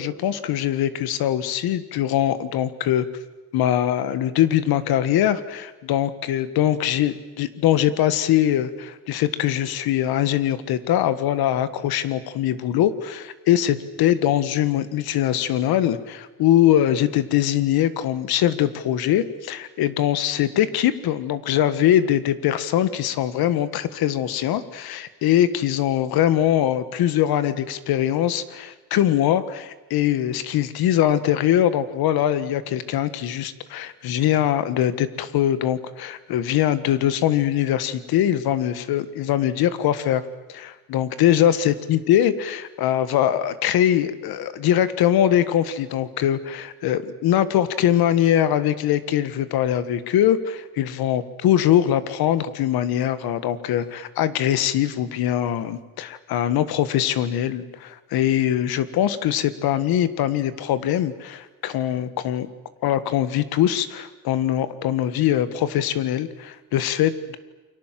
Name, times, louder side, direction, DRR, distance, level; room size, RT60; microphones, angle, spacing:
voice 1, 0.0-3.0 3.5-40.2 40.5-62.5 62.8-67.4, left 11 dB, 85° left, 14 dB, 1.7 m, -22 dB
29.0 x 24.5 x 7.6 m, 1.1 s
cardioid pair, 140°, 36 cm